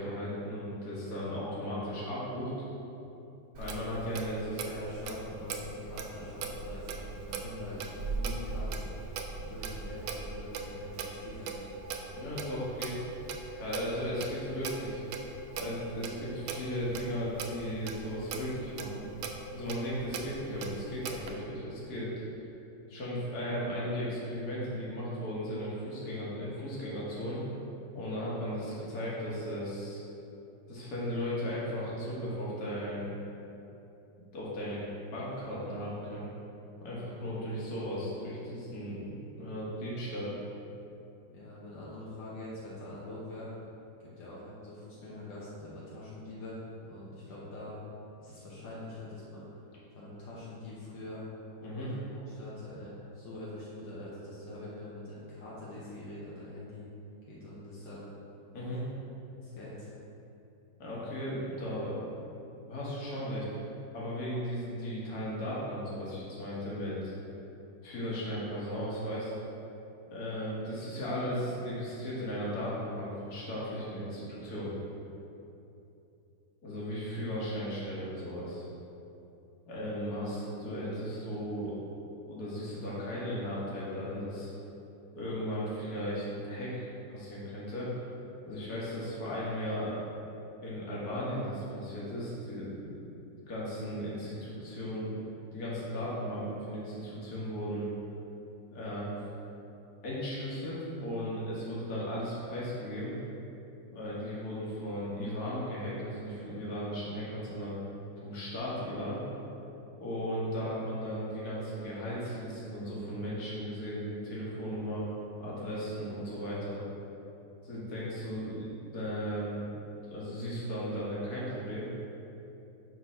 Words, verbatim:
halten und es dann automatisch abbucht. Weil man hat ja jetzt ist ja keine Chance, man was in die Partnerschaft, das heißt, wenn man nicht kann, ja, so okay. Also es gibt wirklich, also es gibt viele Dinge, die sowas wirklich machen. Also man denkt, es geht nicht, aber es geht nicht wirklich. Es gibt schon äh, einige Experimente, die gemacht worden sind in Fußgänger, in Fußgängerzonen. Und da hat man das gezeigt, dass es, dass wenn die Leute einfach Zugriff auf dein auf deine Bankkarten haben können. Einfach nur durch sowas, durch diesen äh, Diebstahl. Ja, eine andere Frage jetzt, wenn es analog wäre, gibt ja auch in so Fußgängergassen immer Taschendiebe. Und ich glaube, da ist es wahrscheinlicher, dass man von einem Taschendieb früher in Mhm. der Innenstadt äh, so erwischt wurde, als dass da irgendwer mit seinem Karte-Lesegerät oder Handy geht und das dann Mhm. scannt. Ja, okay, da hast du schon recht. Aber wegen diesen digitalen Daten und so, was ich jetzt meinte, mit Führerschein, Personalausweis, äh, das ist ja alles registriert in einer Datenbank von staatlichen Institutionen. Also wie Führerscheinstellen und sowas. Ähm, hast du, hättest du, oder siehst du da keinen Nachteil daran, dass irgendwann vielleicht ein Hack passieren könnte? Also ich weiß, dass vor einem Jahr in Albanien das passiert ist. Die ganzen Institutionen, die ganzen Datenbanken von Institutionen wurden äh, entschlüsselt und es wurde dann alles preisgegeben. Äh, die wurden von Iran gehackt, also nicht von iranischen Hackern, sondern vom Staat Iran. Und da hat man dann die ganzen Gehaltslisten und so von Menschen gesehen, Telefonnummer, Adressen und so weiter. Also denkst du, ähm, also siehst du da, da kein Problem?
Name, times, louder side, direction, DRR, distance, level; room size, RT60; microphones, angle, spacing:
voice 1, 0.0-2.5 3.6-4.6 12.1-13.0 13.6-15.0 15.5-19.1 19.5-22.1 22.9-27.4 27.9-30.0 30.7-33.1 34.3-34.8 35.1-36.3 36.8-40.3 51.6-51.9 58.5-58.8 60.8-62.1 62.7-63.5 63.9-67.1 67.8-69.3 70.1-74.7 76.6-78.7 79.7-81.7 82.2-84.5 85.1-87.9 88.4-89.9 90.6-93.0 93.5-95.1 95.5-97.9 98.7-99.1 100.0-103.2 103.9-107.8 108.2-109.2 110.0-115.1 115.4-116.8 117.6-119.7 120.1-121.9, equal, 55° left, -7 dB, 1.9 m, -36 dB
Clock, 3.5-21.3, right 4 dB, 80° right, 1.3 m, -40 dB
voice 2, 4.4-8.9 9.3-11.7 41.3-43.5 44.2-47.8 48.2-49.7 49.9-51.2 51.8-56.9 57.3-58.1 59.4-59.9, left 1 dB, 80° left, -8 dB, 1.7 m, -44 dB
5.5 x 3.9 x 5.6 m, 2.8 s
omnidirectional pair, 2.0 m